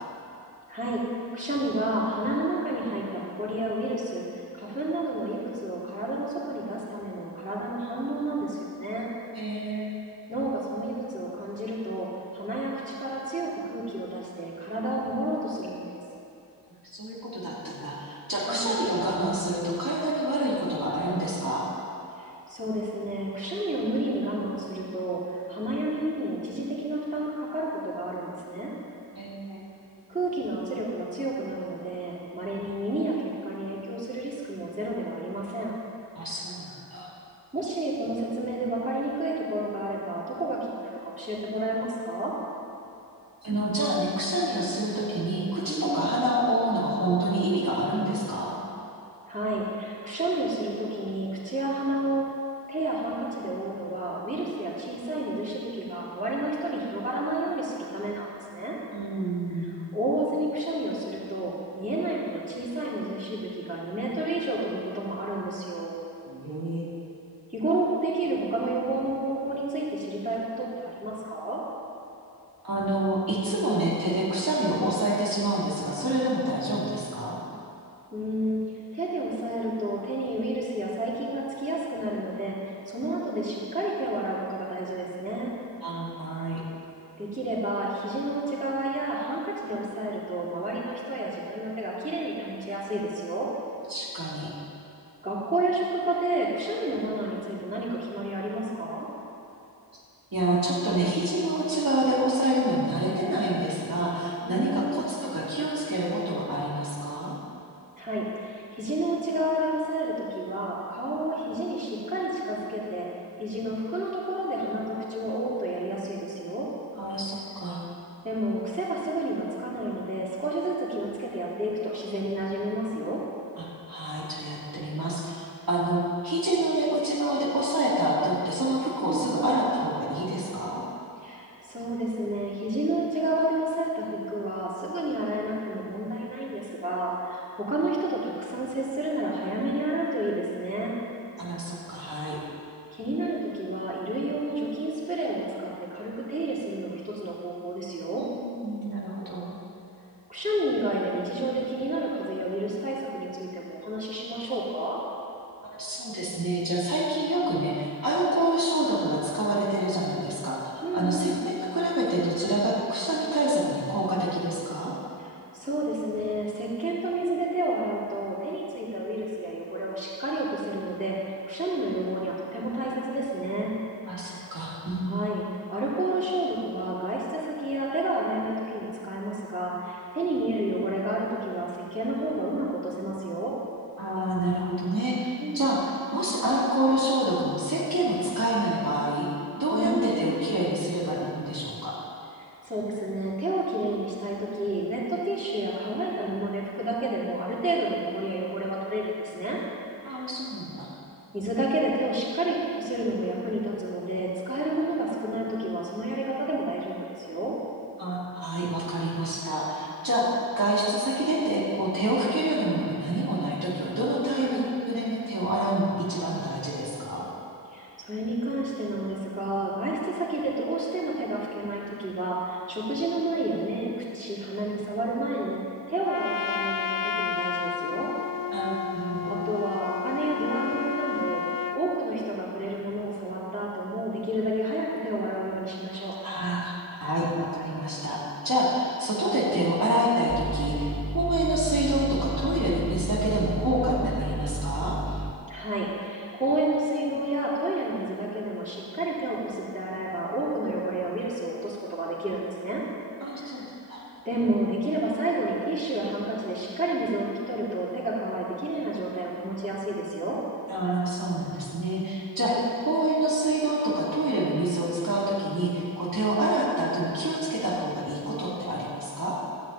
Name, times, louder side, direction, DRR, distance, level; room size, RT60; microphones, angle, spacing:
voice 1, 0.7-1.0 1.3-4.2 4.5-9.1 9.5-9.6 10.3-16.0 18.4-18.7 22.2-28.7 30.1-35.7 37.5-42.3 45.7-46.1 49.3-52.3 52.7-58.7 59.5-59.7 59.9-66.0 67.5-71.6 78.1-78.6 78.9-85.5 87.2-93.5 95.2-99.1 104.4-105.0 107.9-113.1 113.4-116.7 118.2-123.2 129.0-129.4 131.2-141.0 142.9-148.3 150.3-155.0 160.8-161.4 165.2-171.1 171.5-173.7 174.2-174.5 175.1-183.5 185.4-185.7 189.7-190.4 192.6-199.6 201.3-207.5 214.3-214.6 217.7-225.6 225.9-228.1 229.3-236.1 243.8-244.0 245.5-252.8 253.4-253.7 254.3-260.4 262.4-262.6, right 1 dB, 20° right, -7 dB, 3.6 m, -30 dB
voice 2, 9.3-9.9 16.9-21.7 29.2-29.6 36.1-37.1 43.4-48.5 58.9-59.8 66.3-66.8 72.6-77.4 85.8-86.6 93.9-94.5 100.3-107.3 117.0-117.8 123.6-130.8 141.4-142.4 148.2-149.4 155.6-160.6 160.9-164.9 174.1-175.2 184.0-185.8 186.1-189.3 189.6-192.0 200.0-200.9 208.0-210.3 210.6-217.3 228.5-229.4 236.2-236.7 237.0-245.2 253.2-254.0 260.7-262.5 262.9-269.4, right 1 dB, 60° right, -7 dB, 2.9 m, -27 dB
Trumpet, 226.0-231.8, left 7 dB, 55° left, 0.6 m, -31 dB
sound 1, 240.3-245.3, right 1 dB, 5° left, 0.6 m, -32 dB
14.0 x 6.2 x 8.8 m, 2.7 s
wide cardioid pair, 45°, 39 cm